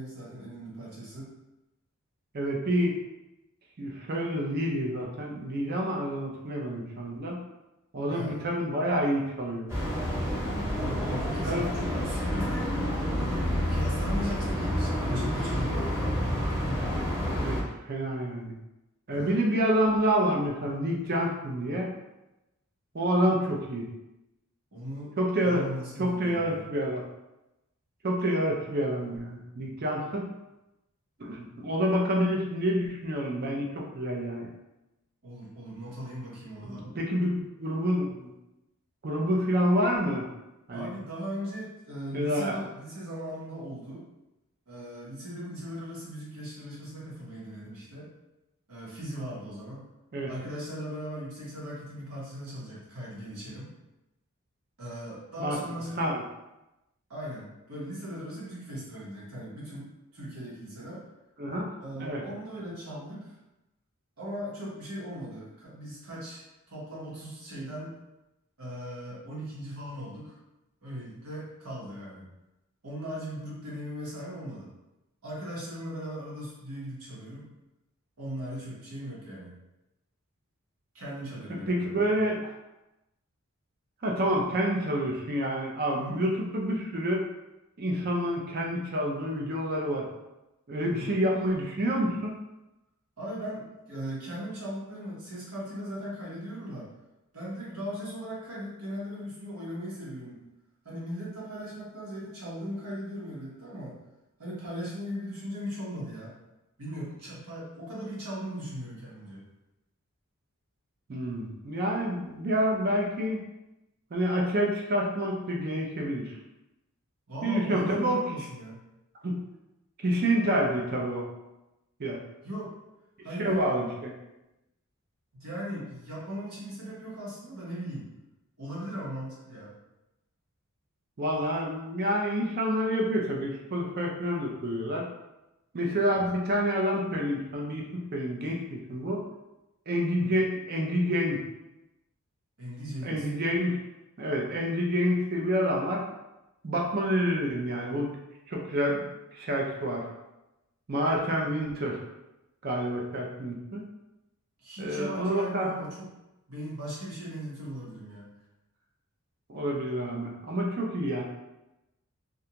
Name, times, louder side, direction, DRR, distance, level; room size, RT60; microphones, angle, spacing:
voice 1, 0.0-1.3 8.1-8.4 10.7-12.8 13.1-16.2 19.1-19.3 24.7-26.6 35.2-36.9 40.7-44.0 44.7-48.1 48.7-49.9 50.3-53.7 54.8-56.1 57.1-59.9 60.1-61.0 61.8-63.3 64.2-67.9 68.6-70.4 70.8-72.2 72.8-74.7 75.2-77.5 78.2-79.6 80.9-81.9 85.9-86.2 90.9-91.2 93.2-96.9 97.3-100.4 100.8-104.0 104.4-106.3 106.8-109.4 117.3-118.8 122.4-122.7 123.2-123.7 125.3-128.1 128.6-129.8 140.2-140.3 142.6-143.3 151.4-151.5 154.6-156.1 156.5-158.3, equal, 80° right, -6 dB, 1.0 m, -38 dB
voice 2, 2.3-3.0 3.8-7.4 7.9-9.7 11.1-11.2 11.4-11.7 17.3-17.6 17.9-18.5 19.1-21.9 22.9-23.9 25.2-25.6 26.0-27.0 28.0-30.2 31.2-34.5 36.6-38.3 39.0-40.3 40.7-40.9 42.1-42.6 50.1-50.3 55.4-55.6 56.0-56.2 61.4-61.7 61.9-62.2 81.7-82.5 84.0-87.3 87.8-90.1 90.7-92.3 111.1-113.4 114.1-116.3 117.4-118.2 119.2-119.4 120.0-121.3 122.0-122.2 123.4-124.1 131.2-135.1 135.7-137.8 138.1-139.2 139.9-141.4 143.0-143.8 144.2-146.0 146.6-148.1 148.5-149.0 149.3-150.1 150.9-152.0 152.6-153.8 154.8-155.7 159.5-161.2, equal, 45° right, 0 dB, 0.5 m, -28 dB
sound 1, 9.7-17.6, equal, 15° right, 1.1 m, -29 dB
2.5 x 2.3 x 2.8 m, 0.95 s
head